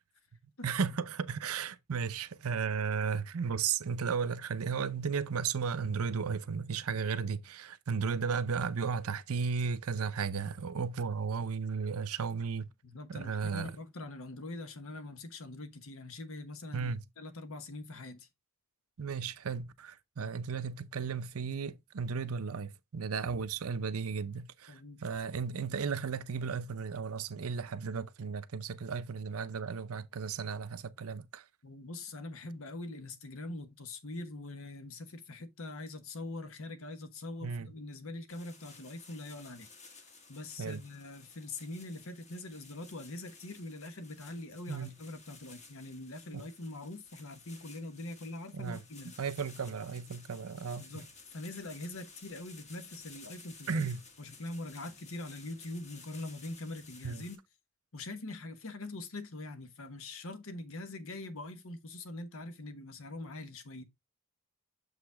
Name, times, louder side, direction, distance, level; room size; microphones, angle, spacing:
voice 1, 0.6-12.7 13.1-13.8 16.7-17.0 19.0-31.4 37.4-37.7 40.6-40.8 44.7-45.0 46.3-46.4 48.5-48.8 49.2-51.1 53.7-54.0 57.0-57.2, right 5 dB, 75° right, 0.6 m, -35 dB
voice 2, 12.8-18.3 24.7-25.0 31.6-39.7 40.3-49.2 50.8-53.8 54.2-57.4 57.9-63.8, left 2 dB, 65° left, 1.1 m, -43 dB
sound 1, 38.3-57.4, left 4 dB, 30° left, 1.5 m, -55 dB
7.1 x 4.9 x 3.4 m
head